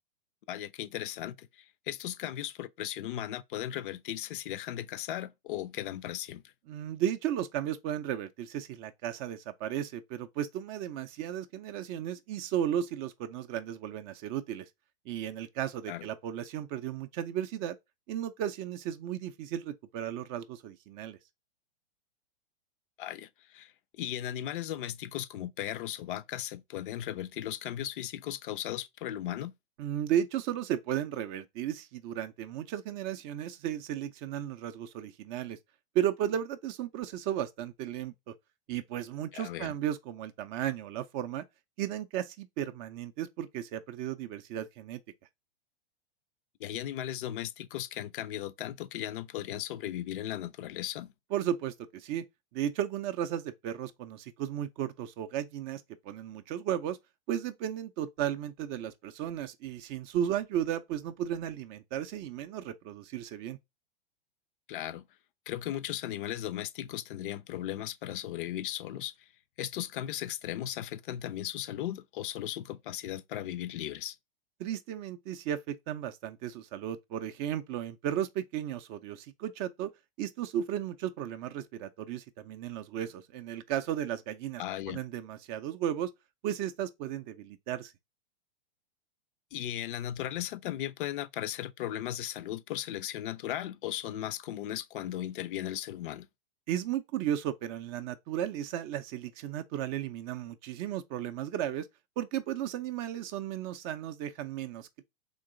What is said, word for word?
Vaya, qué interesante. ¿Estos cambios por presión humana pueden revertirse si dejan de cazar o quedan para siempre? Mm, De hecho, los cambios pueden revertirse si la caza desaparece, pero pues toma demasiadas generaciones y solo si los cuernos grandes vuelven a ser útiles. Y en el caso de que Claro. la población perdió mucha diversidad, en ocasiones es muy difícil recuperar los rasgos originales. Vaya. ¿Y en animales domésticos como perros o vacas se pueden revertir los cambios físicos causados por el humano? Mm, De hecho, solo se pueden revertir si durante muchas generaciones se seleccionan los rasgos originales, pero pues la verdad es un proceso bastante lento y pues Ya muchos veo. cambios como el tamaño o la forma quedan casi permanentes porque se ha perdido diversidad genética. ¿Y hay animales domésticos que han cambiado tanto que ya no podrían sobrevivir en la naturaleza? Por supuesto que sí. De hecho, algunas razas de perros con hocicos muy cortos o gallinas que ponen muchos huevos, pues dependen totalmente de las personas y sin su ayuda, pues no podrían alimentarse y menos reproducirse bien. Claro, creo que muchos animales domésticos tendrían problemas para sobrevivir solos. ¿Estos cambios extremos afectan también su salud o solo su capacidad para vivir libres? Tristemente, sí afectan bastante su salud. Por ejemplo, en perros pequeños o de hocico chato, estos sufren muchos problemas respiratorios y también en los huesos. En el caso de las gallinas que Vaya. ponen demasiados huevos, pues estas pueden debilitarse. ¿Y en la naturaleza también pueden aparecer problemas de salud por selección natural o son más comunes cuando interviene el ser humano? Es muy curioso, pero en la naturaleza la selección natural elimina muchísimos problemas graves porque pues los animales son menos sanos, dejan menos.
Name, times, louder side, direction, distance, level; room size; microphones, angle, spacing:
voice 1, 0.5-6.4 15.9-16.1 23.0-29.5 39.3-39.8 46.6-51.1 64.7-65.1 65.5-69.3 69.6-74.2 84.6-85.0 89.5-96.3, left 12 dB, 55° left, 0.5 m, -37 dB
voice 2, 6.7-14.7 15.1-17.8 18.1-21.2 29.8-35.6 35.9-38.3 38.7-41.4 41.8-45.0 51.3-52.2 52.5-57.0 57.3-63.6 74.6-79.9 80.2-84.6 84.9-86.1 86.4-87.9 96.7-101.9 102.2-105.0, right 10 dB, 30° right, 0.4 m, -34 dB
3.8 x 3.0 x 3.7 m
hypercardioid pair, 120°, 32 cm